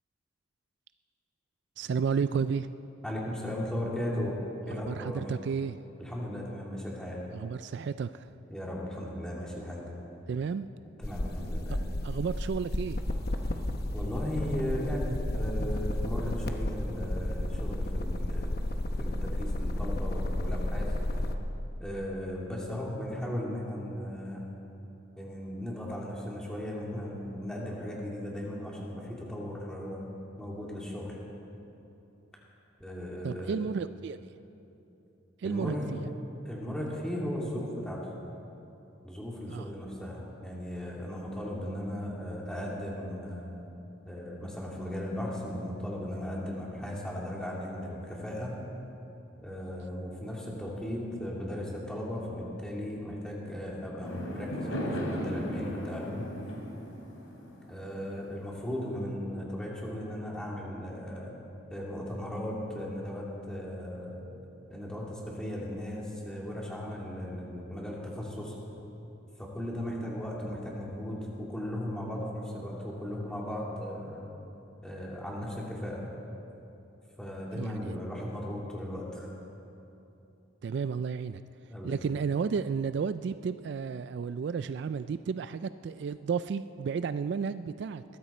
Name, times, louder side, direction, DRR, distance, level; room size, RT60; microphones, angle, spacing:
voice 1, 1.8-2.7 4.9-5.8 7.3-8.3 10.3-10.7 11.7-11.8 12.0-13.0 33.2-34.2 35.4-36.1 39.5-39.7 77.5-78.0 80.6-81.4 81.8-88.0, right 6 dB, 60° right, 13 dB, 0.3 m, -32 dB
voice 2, 3.0-4.4 4.6-5.3 6.0-7.2 8.5-9.9 11.0-11.8 13.9-18.5 19.0-20.9 21.8-24.4 25.2-30.1 30.4-31.2 32.8-33.6 35.4-35.9 36.4-38.0 39.0-43.6 44.1-48.6 49.4-56.3 57.7-61.3 61.7-64.3 64.7-68.6 69.4-74.3 74.8-76.1 77.2-79.3 81.7-82.0, left 1 dB, 5° left, -4 dB, 2.4 m, -36 dB
Flange Feedback, 11.0-21.4, left 1 dB, 50° left, 1.0 m, -32 dB
Fireworks, 54.0-58.5, equal, 85° left, 2.9 m, -37 dB
21.0 x 14.5 x 4.3 m, 2.9 s
head